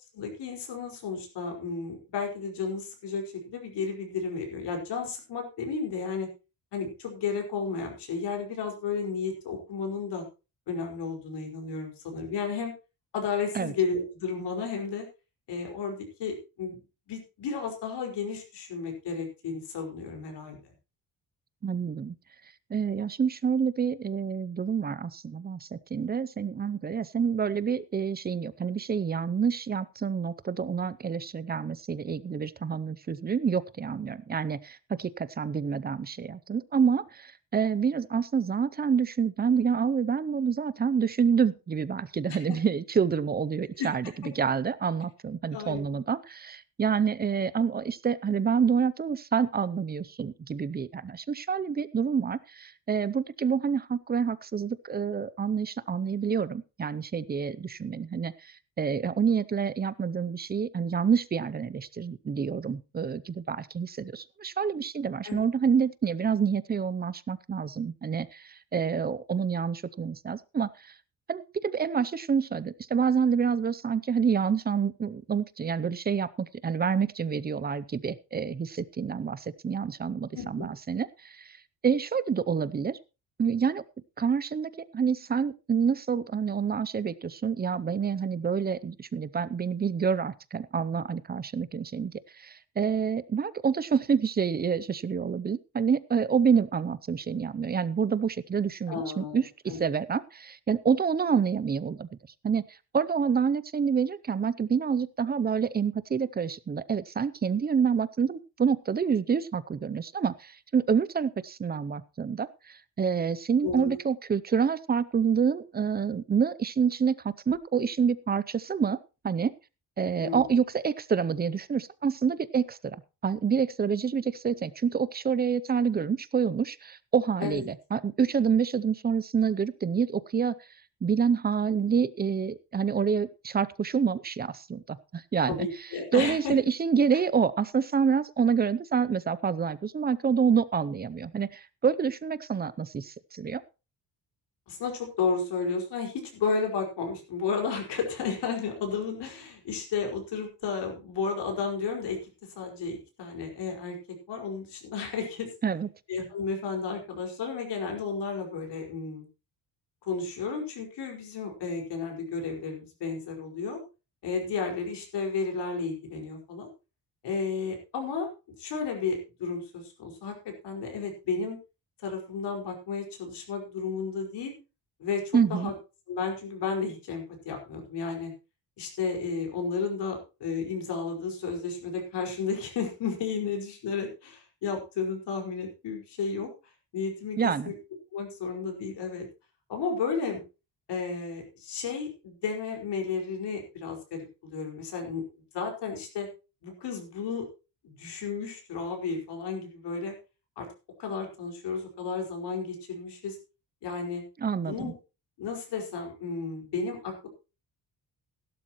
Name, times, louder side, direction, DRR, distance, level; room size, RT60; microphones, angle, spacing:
voice 1, 0.1-6.3 6.7-10.3 10.7-12.7 13.1-15.1 15.5-16.8 17.1-20.6 42.3-42.6 43.8-43.9 44.2-44.3 45.5-46.0 65.2-65.4 80.3-80.7 98.9-99.4 99.7-99.8 113.6-114.0 120.2-120.5 127.4-127.6 135.5-136.6 144.7-154.0 154.3-155.5 156.1-159.3 160.1-163.8 164.2-166.7 167.2-168.3 168.6-171.6 172.0-174.5 175.0-175.2 175.5-175.7 176.1-178.3 178.8-186.5 186.9-187.7 188.1-189.3 189.7-190.4 190.9-195.3 195.5-196.3 196.6-197.5 197.8-200.2 200.6-200.7 201.0-203.4 203.8-204.2 204.6-204.9 205.4-207.3, left 5 dB, 90° left, 2 dB, 5.2 m, -33 dB
voice 2, 21.6-22.1 22.7-44.1 44.4-70.9 71.3-81.5 81.8-83.0 83.4-83.8 84.2-102.1 102.4-102.7 102.9-119.0 119.2-119.5 120.0-123.0 123.2-130.6 131.0-135.7 136.1-143.6 155.6-155.9 175.3-175.7 187.4-187.7 204.4-204.9, right 6 dB, 25° right, 18 dB, 0.6 m, -27 dB
16.5 x 12.0 x 3.1 m, 0.30 s
wide cardioid pair, 165°, 40 cm